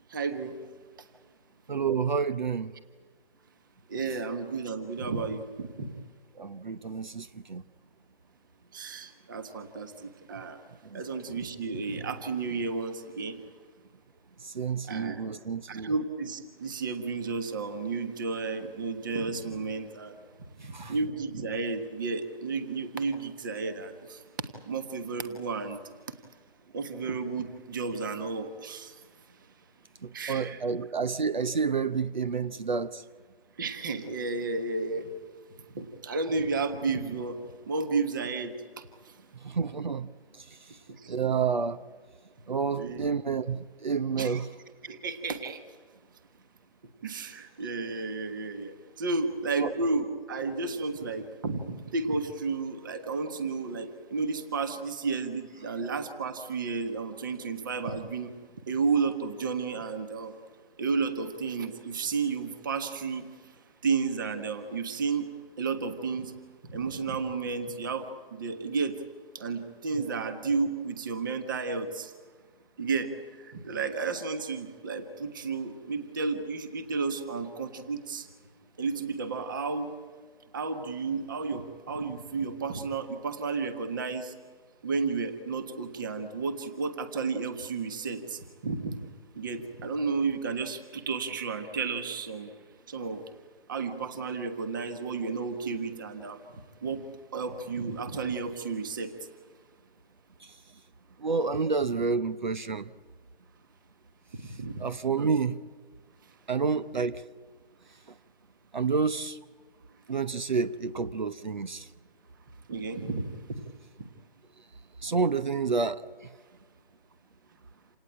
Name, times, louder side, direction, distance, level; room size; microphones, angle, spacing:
voice 1, 0.1-0.6 3.9-5.9 8.7-10.6 10.9-13.4 14.9-15.2 15.7-20.1 20.6-25.8 26.7-29.0 30.1-30.6 33.6-35.1 35.7-37.4 37.7-38.9 40.9-41.1 42.7-43.1 44.1-44.5 44.8-45.6 47.0-58.3 58.6-60.4 60.8-63.3 63.8-65.3 65.6-66.3 66.6-69.0 69.3-72.1 72.8-78.3 78.8-79.9 80.5-84.3 84.8-89.1 89.3-92.5 92.9-93.2 93.7-96.4 96.8-97.1 97.3-99.1 104.3-104.8 105.2-105.3 112.7-113.6 114.0-114.1, right 4 dB, 20° right, 1.4 m, -32 dB
voice 2, 1.7-2.7 6.4-7.6 10.9-11.0 14.4-15.9 20.7-20.9 30.0-33.0 39.4-40.1 41.1-41.8 42.5-44.5 49.6-49.7 101.2-102.9 104.8-105.6 106.5-107.2 108.7-109.4 110.1-111.9 115.0-116.0, right 5 dB, 50° right, 0.9 m, -29 dB
27.5 x 18.5 x 9.0 m
figure-of-eight pair, 170°, 29 cm